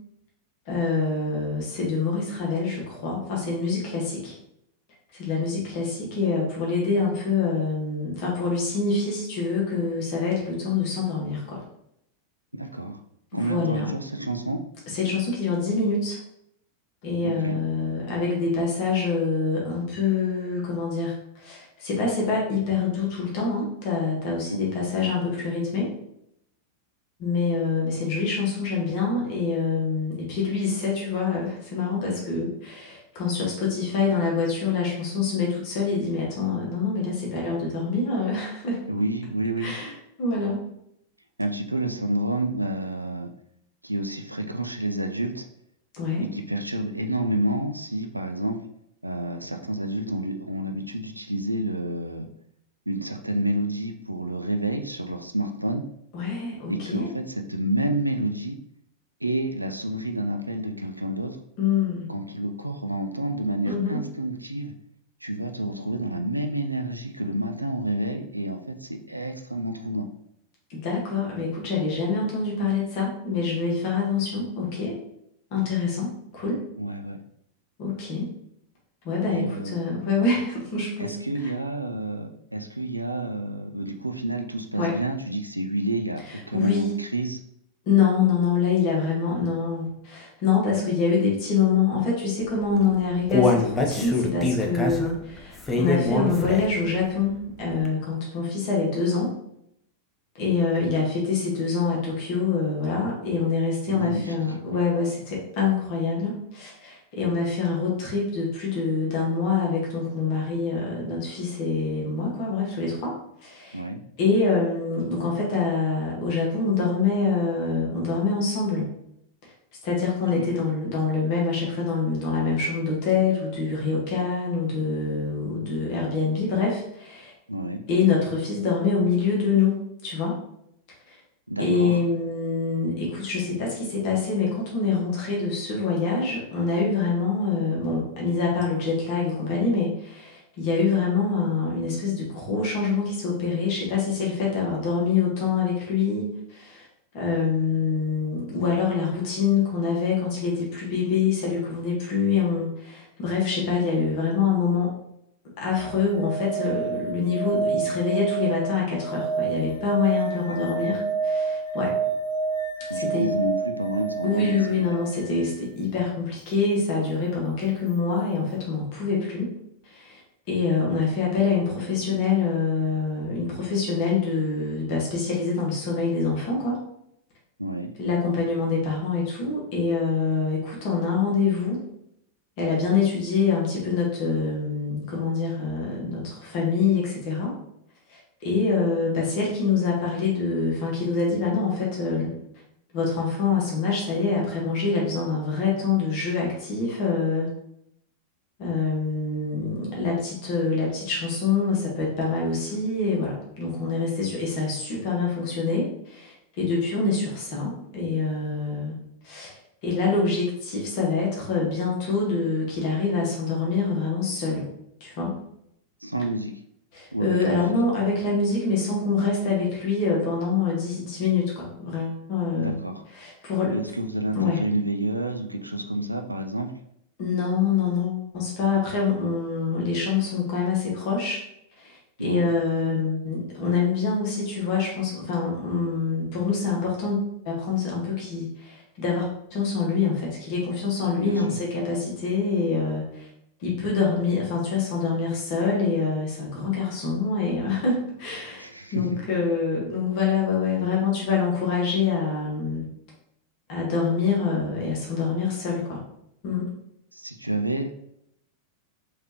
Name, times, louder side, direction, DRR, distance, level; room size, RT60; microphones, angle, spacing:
voice 1, 0.7-4.3 5.2-11.6 13.5-13.9 14.9-16.2 17.0-25.9 27.2-38.8 39.6-39.9 40.2-40.6 45.9-46.2 56.1-57.1 61.6-62.1 63.7-64.0 70.7-74.9 75.5-76.6 77.8-78.3 79.0-81.1 84.8-84.9 86.3-86.9 87.9-99.3 100.4-113.1 113.4-113.8 114.2-118.9 119.8-127.3 127.9-130.4 131.1-131.2 131.6-146.9 147.1-154.9 155.6-161.9 162.9-163.3 164.2-169.5 169.8-170.2 170.5-176.8 178.0-181.8 182.6-187.5 188.1-192.3 192.9-197.5 198.6-209.0 209.2-214.6 215.0-215.4 216.9-222.8 223.1-223.8 224.3-224.6 227.2-231.4 231.8-243.3 243.6-248.7 248.9-252.8 253.7-256.0 256.4-256.7, left 5 dB, 45° left, -3 dB, 1.2 m, -25 dB
voice 2, 12.5-13.0 13.3-14.6 17.2-17.6 24.5-24.6 38.9-39.7 41.4-43.3 43.8-45.5 46.2-48.6 49.0-52.3 52.9-55.8 56.7-58.6 59.2-61.4 62.1-64.7 65.2-70.1 76.8-77.2 79.3-79.7 81.0-87.4 103.9-104.4 113.7-114.0 120.3-120.4 127.5-127.8 131.5-132.0 160.5-160.9 162.9-165.0 177.6-177.9 216.0-216.5 217.1-217.7 222.5-223.0 223.7-226.7 232.2-232.5 241.2-241.6 248.6-249.0 257.1-257.9, right 1 dB, 85° right, 6 dB, 0.3 m, -29 dB
Human voice, 92.7-96.9 97.3-97.4 97.8-97.9, left 3 dB, 15° left, 0.6 m, -24 dB
sound 1, 155.7-165.5 167.9-168.0, right 4 dB, 65° left, 0.7 m, -29 dB
3.4 x 3.2 x 2.8 m, 0.75 s
figure-of-eight pair, 90°, 0 cm